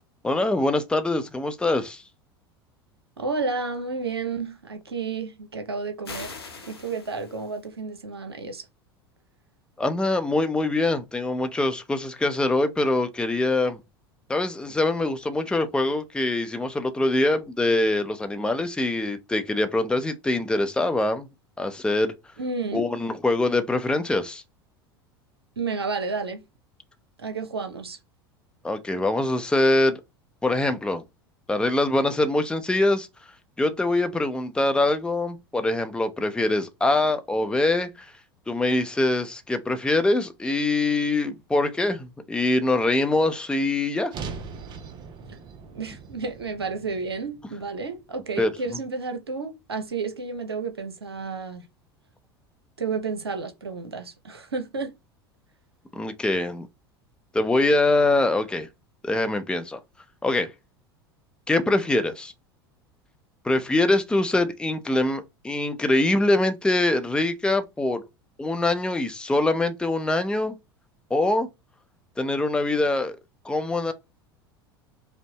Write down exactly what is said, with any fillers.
Hola, buenas tardes, ¿cómo estás? Hola, muy bien. Aquí que acabo de comer. ¿Y tú qué tal? ¿Cómo va tu fin de semana y eso? Anda muy, muy bien. Tengo muchas cosas que hacer hoy, pero quería, ¿sabes? ¿Sabes? Me gustó mucho el juego que hicimos el otro día de los animales y te quería preguntar si te interesaba hacer Mm, un juego de preferencias. venga, vale, dale. ¿A qué jugamos? Ok, vamos a hacer, por ejemplo, las reglas van a ser muy sencillas. Yo te voy a preguntar algo, por ejemplo, ¿prefieres A o B? Tú me dices qué prefieres y por qué. Y nos reímos y ya. Me, me parece bien, vale. Ok, ¿quieres Pero, empezar tú? Ah, sí, es que yo me tengo que pensar. Tengo que pensar las preguntas. ok, te voy a... Ok, déjame pienso. Ok, ¿qué prefieres? ¿Prefieres tú ser inclem- increíblemente rica por un año y solamente un año? ¿O tener una vida cómoda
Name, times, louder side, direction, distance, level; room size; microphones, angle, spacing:
voice 1, 0.2-2.0 9.8-13.8 14.3-21.3 21.6-22.1 22.7-24.4 28.6-30.0 30.4-31.0 31.5-33.1 33.6-38.1 38.5-44.1 48.4-48.5 55.9-56.7 57.3-58.7 59.0-59.8 60.2-60.5 61.5-62.3 63.4-68.0 68.4-70.6 71.1-71.5 72.2-73.2 73.4-73.9, left 2 dB, 5° left, 0.6 m, -23 dB
voice 2, 3.2-6.3 6.6-8.6 22.4-22.9 25.6-26.4 27.2-28.0 45.7-51.6 52.8-54.9, right 4 dB, 80° right, 0.8 m, -31 dB
sound 1, 6.0-7.6, left 4 dB, 80° left, 0.9 m, -41 dB
Thalisman of retribution, 44.1-48.4, right 5 dB, 35° right, 0.7 m, -41 dB
5.2 x 2.1 x 2.9 m
figure-of-eight pair, 75°, 13 cm